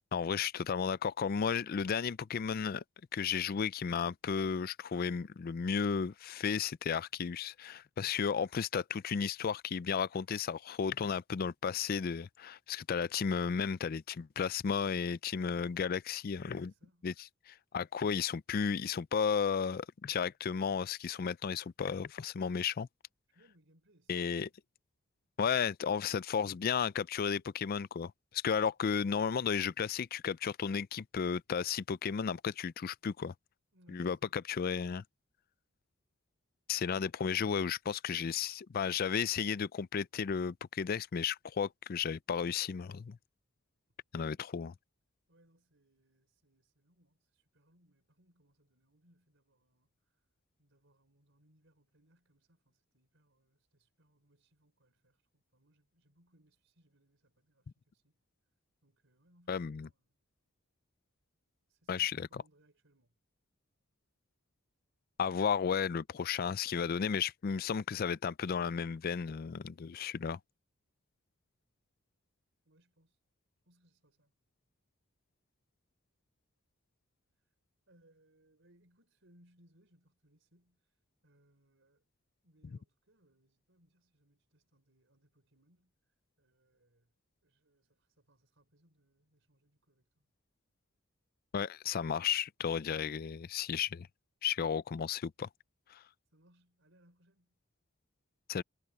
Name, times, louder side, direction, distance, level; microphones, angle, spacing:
voice 1, 0.1-2.8 3.1-16.7 17.0-22.9 24.1-24.5 25.4-33.3 33.9-35.0 36.7-43.2 44.1-44.7 59.5-59.9 61.9-62.3 65.2-70.4 91.5-94.1 94.4-95.5 95.9-96.0 98.5-98.6, left 6 dB, 45° left, 0.4 m, -33 dB
voice 2, 16.4-17.1 23.3-24.6 33.7-34.4 45.3-50.0 50.6-58.2 58.8-60.2 61.7-63.2 72.6-73.2 73.7-74.3 77.9-80.8 81.2-82.1 82.4-85.9 86.4-87.1 87.4-90.3 96.3-97.6, right 1 dB, 65° right, 5.6 m, -69 dB
head